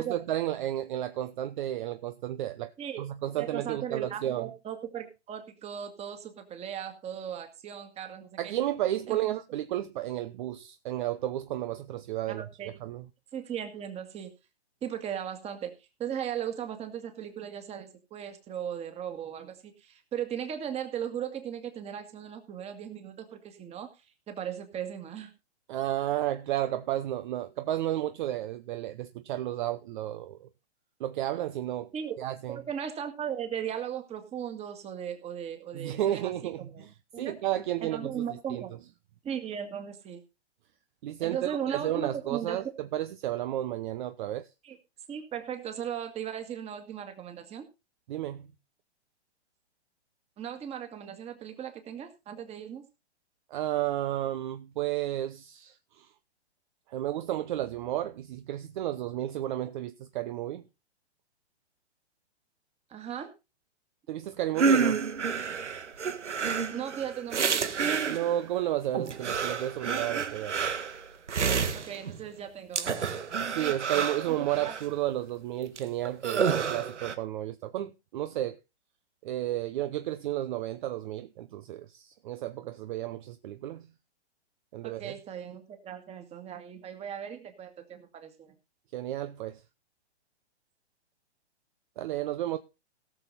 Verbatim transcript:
Justo estar en la, en, en la constante, en la constante, la, sí, o sea, constantemente buscando acción. Todo súper caótico, todo súper peleas, todo acción, carros, no sé Aquí qué. en mi país ponen esas películas en el bus, en el autobús cuando vas a otra ciudad de noche viajando. Sí, sí, entiendo, sí. Sí, porque da bastante. Entonces a ella le gustan bastante esas películas, ya sea de secuestro, de robo o algo así. Pero tiene que tener, te lo juro que tiene que tener acción en los primeros diez minutos porque si no, le parece pésima. Ah, claro, capaz no, no, capaz no es mucho de, de, de escuchar los, au- lo, lo que hablan, sino Sí, qué porque hacen. no es tanto de, de diálogos profundos o de, o de, o de escenas así como... Sí, cada quien tiene Entonces, gustos no como... distintos. Sí, entonces sí. Licen, Entonces, tengo que ir a una hacer última unas cosas. recomendación. ¿Te parece si hablamos mañana otra vez? Sí, sí, perfecto. Solo te iba a decir una última recomendación. Dime. Una última recomendación de película que tengas antes de irnos. Am, pues a mí me gustan mucho las de humor y si creciste en los dos mil seguramente viste Scary Movie. Ajá. ¿Te viste Scary Movie o no? No, fíjate, no lo he visto. No, ¿cómo no vas a ver esas películas? Debes obligar a ver. Ok, entonces ya tengo. Sí, Scary Movie es un humor absurdo de los dos mil, genial, que era un clásico cuando yo estaba, cuando- no sé, eh, yo, yo crecí en los noventa, dos mil, entonces en esa época se veía muchas películas en Ok, D V D. está bien, muchas gracias. Entonces ahí, ahí voy a ver y te cuento qué me pareció. Genial, pues. Dale, nos vemos.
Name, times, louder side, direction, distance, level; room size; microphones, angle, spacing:
voice 1, 0.0-2.7 3.0-4.5 8.4-12.5 12.8-13.0 25.7-30.5 31.0-31.9 32.2-32.6 35.7-38.6 41.0-44.5 48.1-48.5 53.5-56.1 56.9-60.6 64.1-65.0 68.1-70.7 73.4-78.6 79.2-83.9 84.7-85.1 88.9-89.6 92.0-92.6, right 13 dB, 45° right, 0.9 m, -32 dB
voice 2, 3.4-8.5 9.1-9.4 12.3-12.7 13.3-14.3 14.8-23.9 24.3-25.3 31.9-32.2 32.5-36.8 37.1-37.3 37.8-38.7 39.2-40.2 41.2-42.6 44.6-44.8 45.1-47.7 50.4-52.8 62.9-63.3 66.7-67.7 71.7-73.5 74.3-74.7 84.8-88.6, right 9 dB, 20° right, 2.1 m, -37 dB
sound 1, 64.5-68.5 68.9-72.2 72.7-74.9 75.8-75.9 76.0-77.1, right 6 dB, 85° right, 1.7 m, -29 dB
17.5 x 7.1 x 4.1 m
hypercardioid pair, 135°, 34 cm